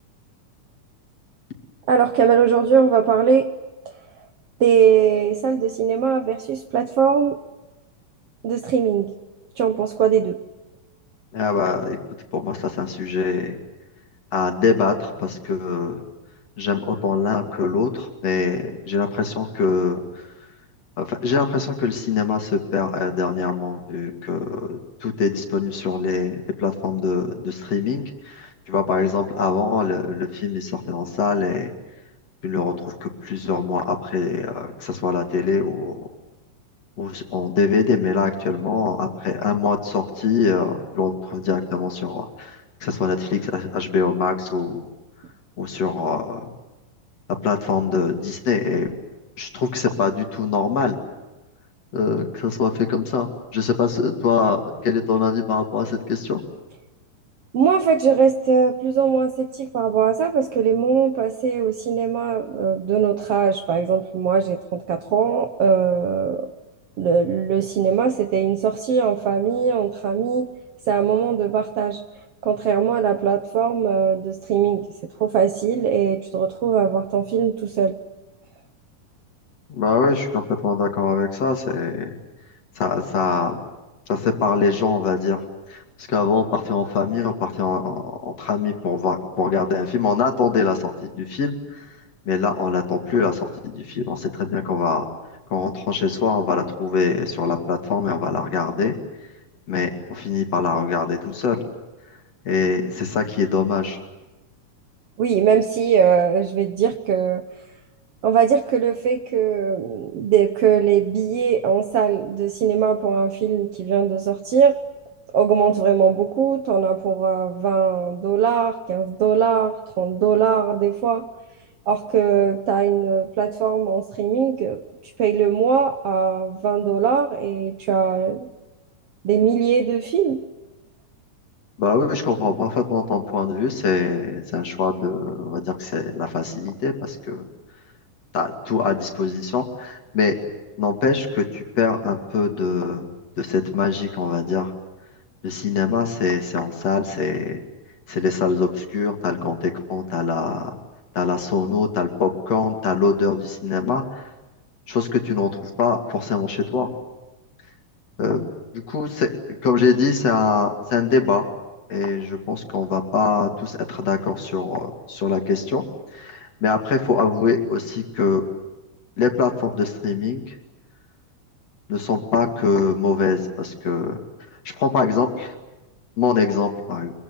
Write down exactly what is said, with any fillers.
Alors Kamal, aujourd'hui, on va parler des salles de cinéma versus plateformes de streaming. Tu en penses quoi des deux? Ah bah, écoute, pour moi, ça, c'est un sujet à débattre parce que euh, j'aime autant l'un que l'autre, mais j'ai l'impression que, enfin, j'ai l'impression que le cinéma se perd euh, dernièrement, vu que tout est disponible sur les, les plateformes de, de streaming. Tu vois, par exemple, avant, le, le film il sortait en salle et tu ne le retrouves que plusieurs mois après, euh, que ce soit à la télé ou, ou en D V D, mais là actuellement, après un mois de sortie, euh, on le trouve directement sur, euh, que ce soit Netflix, H B O Max ou, ou sur euh, la plateforme de Disney. Et je trouve que c'est pas du tout normal euh, que ça soit fait comme ça. Je sais pas, si- toi, quel est ton avis par rapport à cette question? Moi, en fait, je reste euh, plus ou moins sceptique par rapport à ça parce que les moments passés au cinéma euh, de notre âge, par exemple, moi j'ai trente-quatre ans, euh, le, le cinéma c'était une sortie en famille, entre amis, c'est un moment de partage. Contrairement à la plateforme euh, de streaming, c'est trop facile et tu te retrouves à voir ton film tout seul. Bah ouais, je suis complètement d'accord avec ça. C'est ça, ça, ça sépare les gens, on va dire. Parce qu'avant, on partait en famille, on partait en- en- entre amis pour voir, pour regarder un film. On attendait la sortie du film, mais là, on n'attend plus la sortie du film. On sait très bien qu'on va, qu'en rentrant chez soi, on va la trouver sur la plateforme et on va la regarder, mais on finit par la regarder tout seul. Et c'est ça qui est dommage. Oui, même si euh, je vais te dire que on va dire que le fait que, des- que les billets en salle de cinéma pour un film qui vient de sortir augmentent vraiment beaucoup. Tu en as pour euh, vingt dollars, quinze dollars, trente dollars des fois. Or que tu as une plateforme en streaming, tu payes le mois à vingt dollars et tu as des milliers de films. Bah oui, je comprends parfaitement ton point de vue. C'est, c'est un choix de, on va dire que c'est la facilité parce que tu as tout à disposition. Mais n'empêche que tu perds un peu de, de cette magie, qu'on va dire. Le cinéma, c'est, c'est en salle, c'est, c'est les salles obscures, t'as le grand écran, t'as la, t'as la sono, t'as le popcorn, t'as l'odeur du cinéma, chose que tu ne retrouves pas forcément chez toi. Euh, du coup, c'est, comme j'ai dit, c'est un, c'est un débat et je pense qu'on va pas tous être d'accord sur, euh, sur la question. Mais après, il faut avouer aussi que les plateformes de streaming ne sont pas que mauvaises parce que je prends par exemple mon exemple. par-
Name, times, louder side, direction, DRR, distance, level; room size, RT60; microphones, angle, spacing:
voice 1, 1.9-3.5 4.6-7.4 8.4-9.1 9.6-10.4 57.5-66.5 67.0-70.5 70.9-72.0 72.4-74.9 75.2-78.0 105.2-107.4 108.2-114.8 115.3-121.2 121.9-124.8 125.2-128.5 129.2-130.4, right 7 dB, 60° right, 9 dB, 1.8 m, -20 dB
voice 2, 11.3-12.0 12.3-13.6 14.3-16.0 16.6-20.0 21.0-31.7 32.4-36.1 37.0-44.9 45.6-46.4 47.4-49.0 49.4-51.0 51.9-56.4 79.7-82.1 82.8-83.6 84.1-85.4 85.7-85.8 86.1-91.9 92.3-95.1 95.5-99.0 99.7-101.6 102.5-104.0 131.8-137.4 138.3-140.4 140.8-143.1 143.4-144.7 145.4-147.6 148.1-150.7 151.1-154.3 154.9-156.9 158.2-158.5 158.9-161.5 161.9-165.8 166.1-168.4 169.2-170.5 171.9-174.2 174.7-175.5 176.2-177.1, left 5 dB, 50° left, 5 dB, 3.6 m, -23 dB
25.5 x 23.5 x 9.9 m, 1.1 s
omnidirectional pair, 3.7 m